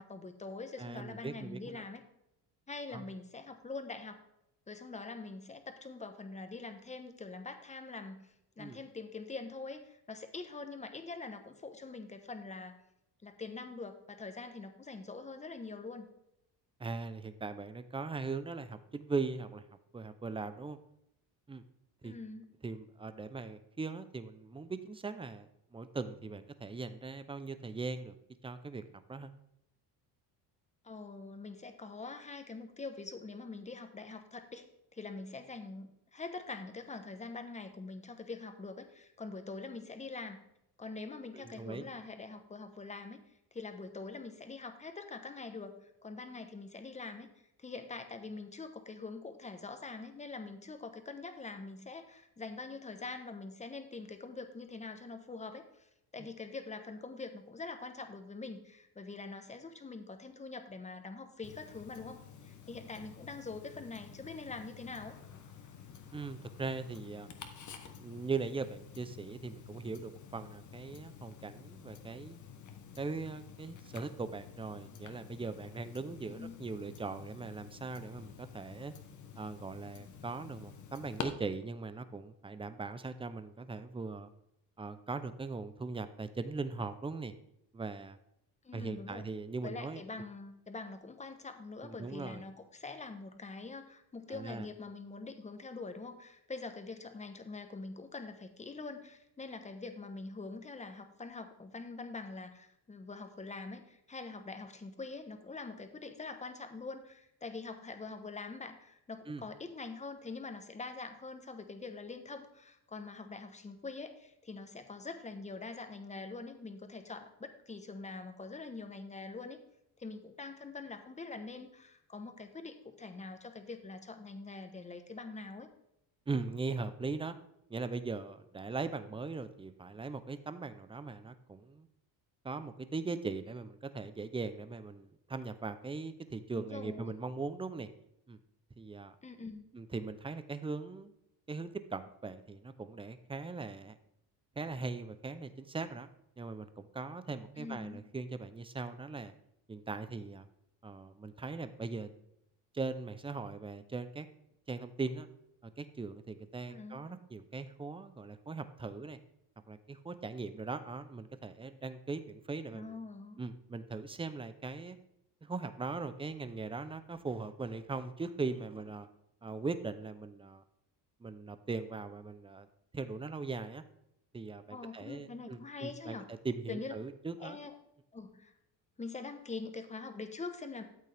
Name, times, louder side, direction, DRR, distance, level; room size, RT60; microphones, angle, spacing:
voice 1, 0.0-2.0 2.7-4.2 4.7-12.7 13.2-16.1 22.0-22.5 30.8-40.4 40.8-43.2 43.5-47.3 47.6-55.9 56.1-65.2 76.3-76.6 88.6-89.3 89.6-119.6 120.0-125.7 136.5-137.1 139.2-139.7 147.6-148.1 156.7-157.0 162.7-163.4 174.7-176.3 176.7-176.9 177.4-177.7 178.1-178.5 179.0-180.8, left 3 dB, 15° left, 8 dB, 1.0 m, -44 dB
voice 2, 0.8-1.8 2.9-3.0 8.6-8.8 16.8-19.6 19.9-20.8 21.5-21.6 22.0-22.1 22.6-28.1 28.4-28.8 29.1-29.3 41.3-41.9 66.1-67.3 68.0-72.4 73.0-78.9 79.4-84.3 84.8-87.3 87.7-88.2 88.7-90.0 91.8-92.4 94.3-94.7 109.3-109.4 126.3-127.4 127.7-131.9 132.4-137.9 138.3-138.4 138.8-139.1 139.7-141.1 141.5-144.0 144.6-146.1 146.4-149.3 149.7-150.4 150.8-152.1 152.7-154.3 154.7-155.3 155.6-159.2 159.7-163.0 163.4-165.0 165.4-169.1 169.4-170.6 171.2-172.7 172.9-173.8 174.3-176.2 176.4-177.6, right 4 dB, 15° right, 11 dB, 0.6 m, -40 dB
Tick-tock, 61.4-81.2, left 7 dB, 45° left, 1.2 m, -50 dB
12.5 x 8.3 x 3.4 m, 0.82 s
cardioid pair, 135°, 42 cm